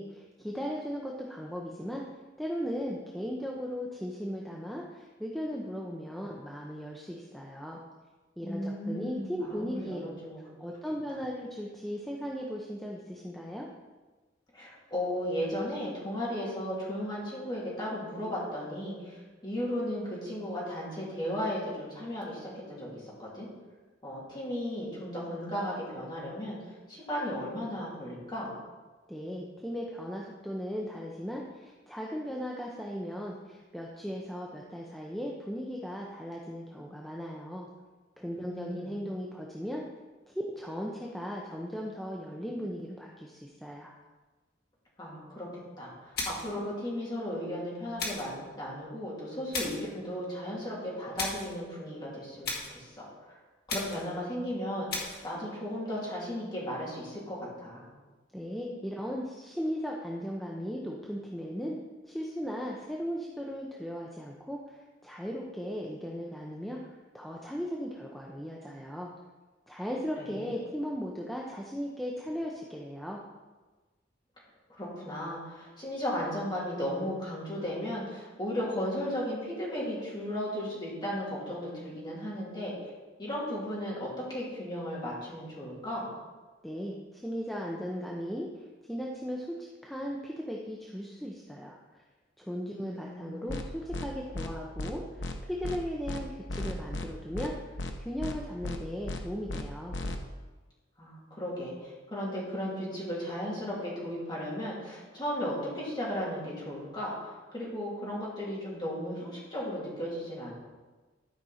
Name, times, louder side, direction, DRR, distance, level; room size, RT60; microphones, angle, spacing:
voice 1, 0.0-2.0 2.4-7.8 8.4-10.0 10.6-13.7 29.1-37.7 38.2-39.8 40.3-43.9 58.3-61.8 62.0-69.1 69.7-73.2 86.6-92.0 92.4-100.0, equal, ahead, -2 dB, 0.7 m, -37 dB
voice 2, 8.4-10.4 11.1-11.2 14.5-23.5 24.0-26.6 26.9-28.5 38.3-39.0 45.0-45.5 45.8-53.4 53.7-57.8 70.2-70.5 74.7-82.9 83.2-86.1 92.7-93.4 101.0-107.1 107.5-110.5, equal, 25° left, -6 dB, 3.0 m, -35 dB
sound 1, 46.1-46.6 48.0-48.4 49.5-49.9 51.2-51.5 52.4-52.8 53.7-54.1 54.9-55.3, left 3 dB, 55° left, 1.7 m, -35 dB
sound 2, 93.5-93.6 93.9-94.1 94.3-94.5 94.8-94.9 95.2-95.4 95.6-95.8 96.1-96.2 96.5-97.1 97.3-97.5 97.8-97.9 98.2-98.4 98.6-98.8 99.1-99.2 99.5-99.6 99.9-100.1, left 2 dB, 75° left, 0.8 m, -35 dB
12.5 x 5.2 x 4.3 m, 1.3 s
head